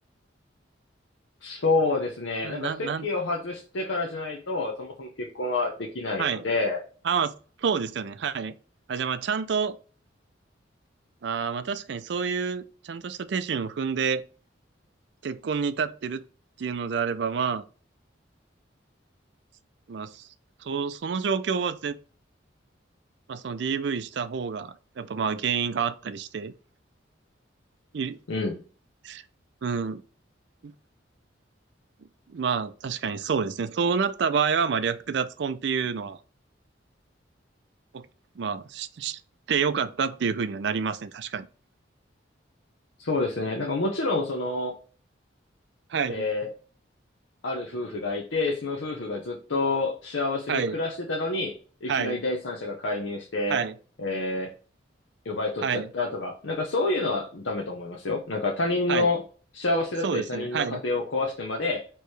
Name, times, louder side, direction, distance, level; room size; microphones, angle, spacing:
voice 1, 1.4-6.8 28.3-28.6 43.0-44.7 46.1-46.5 47.4-53.6 54.0-54.5 55.2-59.2 59.5-61.8, left 2 dB, 75° left, 0.7 m, -28 dB
voice 2, 2.4-3.1 6.2-6.4 7.0-7.3 7.6-8.5 8.9-9.8 11.2-14.2 15.2-16.2 16.6-17.6 19.9-20.3 20.6-22.0 23.3-26.5 27.9-28.2 29.0-29.2 29.6-30.0 30.6-30.7 32.3-36.2 37.9-38.0 38.4-39.2 39.5-41.5 45.9-46.3 50.5-50.8 51.9-52.2 53.5-53.7 55.6-55.9 58.9-59.1 60.0-60.8, right 6 dB, 65° right, 0.4 m, -28 dB
4.5 x 3.1 x 3.1 m
head